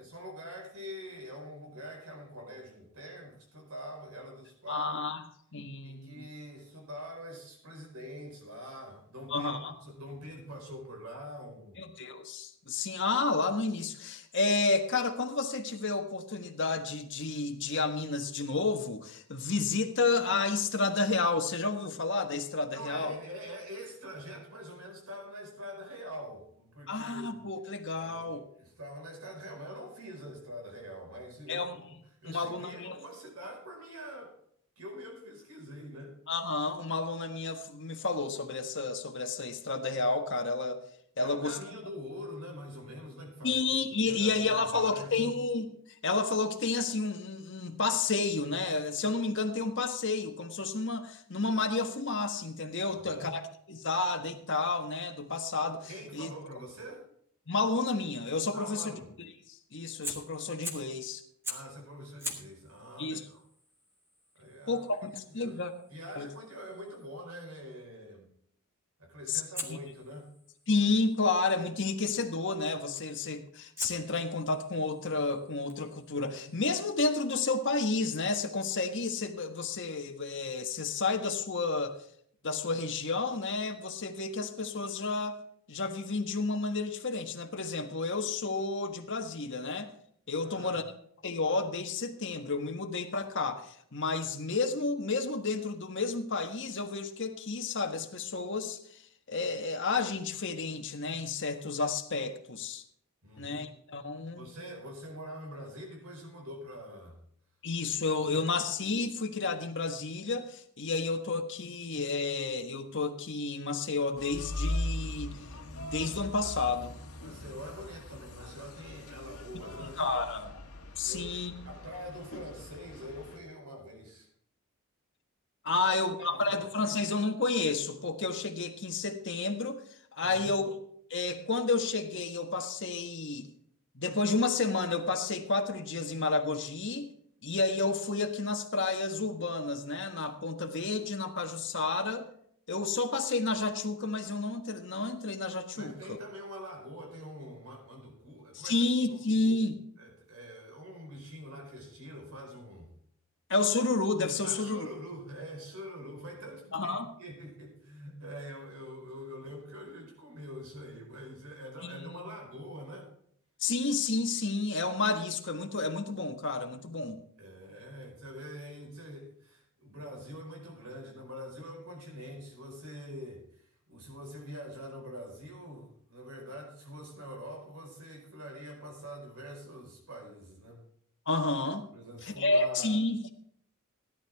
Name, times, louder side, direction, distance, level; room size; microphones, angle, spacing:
voice 1, 0.0-5.1 5.8-9.5 9.8-11.9 22.7-27.4 28.0-31.8 32.2-34.4 34.8-36.2 41.2-43.6 44.0-45.3 52.9-53.4 55.9-57.1 58.5-59.1 61.5-63.4 64.4-64.8 65.3-65.6 65.9-68.3 69.0-70.3 90.4-90.8 103.2-103.7 104.3-107.2 117.2-120.0 121.0-121.4 121.6-124.3 125.7-126.9 130.2-130.6 145.7-148.8 149.1-149.7 150.0-152.9 154.4-163.1 167.4-180.8 181.9-183.0, equal, 80° right, 4.9 m, -45 dB
voice 2, 4.7-5.2 5.5-6.3 9.3-9.7 11.8-23.2 26.9-28.4 31.5-31.8 32.2-33.0 36.3-40.8 41.2-41.6 43.4-45.7 46.0-56.3 57.5-59.0 59.5-61.2 63.0-63.2 64.7-65.7 66.2-66.3 69.3-69.4 70.7-82.0 82.4-85.4 85.7-89.9 90.3-90.8 91.2-98.8 99.3-102.8 103.4-104.5 107.6-115.4 115.8-116.9 119.8-120.5 121.0-121.5 125.6-129.8 130.1-130.7 131.1-133.5 133.9-137.1 137.4-142.3 142.7-146.2 148.5-149.8 153.5-154.9 156.7-157.1 161.8-162.2 163.6-167.2 181.3-181.9 182.2-183.3, left 3 dB, 55° left, 1.4 m, -31 dB
Fire, 60.0-61.0 61.4-61.8 62.2-67.1 69.5-71.6 73.0-73.3 73.8-77.2, equal, 10° right, 2.0 m, -45 dB
sound 1, 114.2-123.4, left 1 dB, 80° left, 1.6 m, -40 dB
16.5 x 11.5 x 3.6 m
head